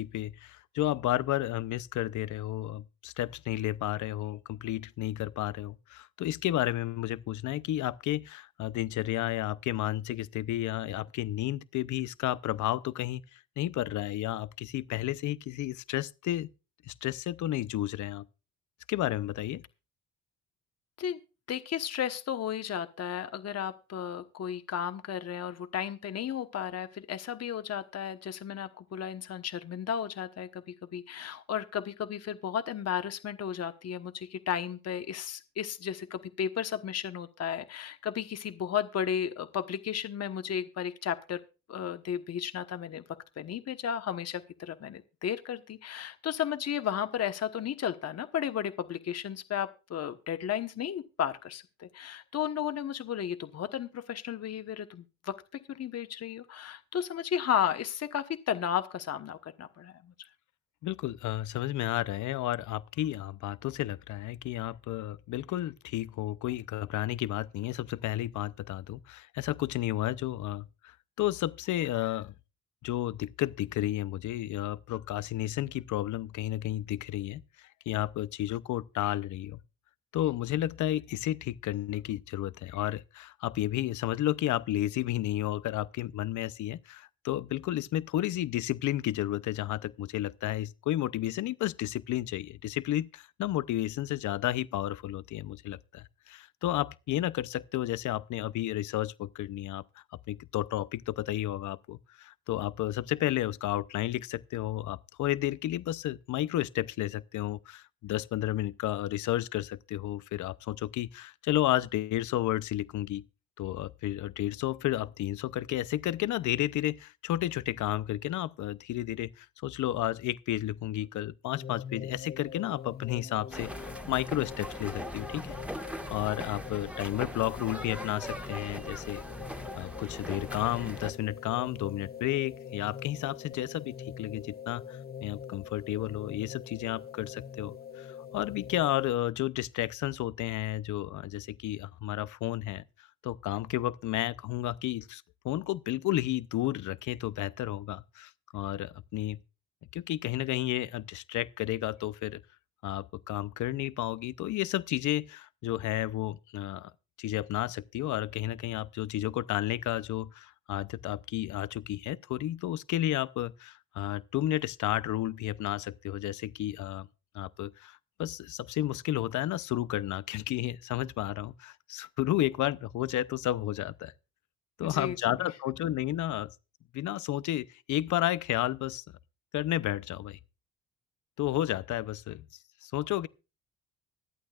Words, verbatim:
पे जो आप बार-बार अ, मिस कर दे रहे हो, अ, स्टेप्स नहीं ले पा रहे हो, कंप्लीट नहीं कर पा रहे हो। तो इसके बारे में मुझे पूछना है कि आपके अ, दिनचर्या या आपके मानसिक स्थिति या आपकी नींद पे भी इसका प्रभाव तो कहीं नहीं पड़ रहा है या आप किसी पहले से ही किसी स्ट्रेस ते स्ट्रेस से तो नहीं जूझ रहे हैं आप? इसके बारे में बताइए। जी, देखिए स्ट्रेस तो हो ही जाता है अगर आप अ, कोई काम कर रहे हैं और वो टाइम पे नहीं हो पा रहा है, फिर ऐसा भी हो जाता है जैसे मैंने आपको बोला इंसान शर्मिंदा हो जाता है कभी-कभी और कभी-कभी फिर बहुत एम्बैरेसमेंट हो जाती है मुझे कि टाइम पे इस इस जैसे कभी पेपर सबमिशन होता है, कभी किसी बहुत बड़े अ, पब्लिकेशन में मुझे एक बार एक चैप्टर अ, दे भेजना था, मैंने वक़्त पे नहीं भेजा, हमेशा की तरह मैंने देर कर दी। तो समझिए वहाँ पर ऐसा तो नहीं चलता ना, बड़े-बड़े पब्लिकेशंस पे आप डेडलाइन्स नहीं पार कर सकते। तो उन लोगों ने मुझे बोला ये तो बहुत अनप्रोफेशनल बिहेवियर है, तुम वक़्त पे क्यों नहीं भेज रही हो? तो समझिए हाँ, इससे काफ़ी तनाव का सामना करना पड़ा है मुझे। बिल्कुल अ, समझ में आ रहा है और आपकी अ, बातों से लग रहा है कि आप अ, बिल्कुल ठीक हो, कोई घबराने की बात नहीं है। सबसे पहले ही बात बता दूँ, ऐसा कुछ नहीं हुआ है जो अ, तो सबसे अ, जो दिक्कत दिख रही है मुझे अ, प्रोक्रास्टिनेशन की प्रॉब्लम कहीं न कहीं दिख रही है कि आप चीज़ों को टाल रही हो। तो मुझे लगता है इसे ठीक करने की ज़रूरत है और आप ये भी समझ लो कि आप लेज़ी भी नहीं हो अगर आपके मन में ऐसी है तो बिल्कुल इसमें थोड़ी-सी डिसिप्लिन की ज़रूरत है जहाँ तक मुझे लगता है इस कोई मोटिवेशन नहीं बस डिसिप्लिन चाहिए। डिसिप्लिन ना मोटिवेशन से ज़्यादा ही पावरफुल होती है मुझे लगता है। तो आप ये ना कर सकते हो जैसे आपने अभी रिसर्च वर्क करनी है आप अपने तो टॉपिक तो पता ही होगा आपको। तो आप सबसे पहले उसका आउटलाइन लिख सकते हो। आप थोड़ी देर के लिए बस माइक्रो स्टेप्स ले सकते हो। दस पंद्रह मिनट का रिसर्च कर सकते हो। फिर आप सोचो कि चलो आज डेढ़ सौ वर्ड्स ही लिखूँगी। तो अ, फिर डेढ़ सौ फिर आप तीन सौ करके ऐसे करके ना धीरे-धीरे छोटे-छोटे काम करके ना आप धीरे-धीरे सोच लो आज एक पेज लिखूँगी, कल पाँच पाँच पेज ऐसे करके ना आप अपने हिसाब से माइक्रो स्टेप्स ले सकती हो, ठीक है? और आप टाइमर ब्लॉक रूल भी अपना सकते हैं जैसे अ, कुछ देर काम, दस मिनट काम, दो मिनट ब्रेक या आपके हिसाब से जैसा भी ठीक लगे जितना में आप कंफर्टेबल हो, ये सब चीज़ें आप कर सकते हो। और भी क्या और अ, जो डिस्ट्रैक्शंस होते हैं जो अ, जैसे कि हमारा फ़ोन है, तो काम के वक़्त मैं कहूँगा कि इस फ़ोन को बिल्कुल ही दूर रखें तो बेहतर होगा। और अपनी क्योंकि कहीं न कहीं ये अ, डिस्ट्रैक्ट करेगा तो फिर आप काम कर नहीं पाओगी। तो ये सब चीज़ें जो है वो अ, चीज़ें अपना सकती हो और कहीं न कहीं आप जो चीज़ों को टालने का जो आदत आपकी आ चुकी है थोड़ी, तो उसके लिए आप अ, टू मिनट स्टार्ट रूल भी अपना सकते हो। जैसे कि अ, आप बस सबसे मुश्किल होता है ना शुरू करना क्योंकि समझ पा रहा हूँ, शुरू एक बार हो जाए तो सब हो जाता है। तो आप जी, जी। ज़्यादा सोचो नहीं ना, बिना सोचे एक बार आए ख़्याल बस करने बैठ जाओ भाई, तो हो जाता है बस सोचोगे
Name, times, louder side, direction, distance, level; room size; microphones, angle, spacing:
voice 1, 0.0-16.5 16.9-18.2 18.9-19.6 60.8-72.3 72.8-79.6 80.1-99.8 100.3-113.2 113.6-129.2 129.8-149.4 149.9-152.4 152.8-156.9 157.2-167.1 167.3-174.1 174.8-176.5 176.9-179.0 179.5-180.4 181.4-182.4 182.8-183.3, left 14 dB, 75° left, 0.7 m, -32 dB
voice 2, 21.5-41.4 41.7-43.0 43.4-60.1 174.8-175.2, left 9 dB, 55° left, 1.2 m, -34 dB
sound 1, 121.5-139.1, left 8 dB, 30° left, 0.6 m, -44 dB
sound 2, 123.5-131.1, equal, 5° right, 1.5 m, -41 dB
25.0 x 8.7 x 2.4 m
cardioid pair, 90°, 30 cm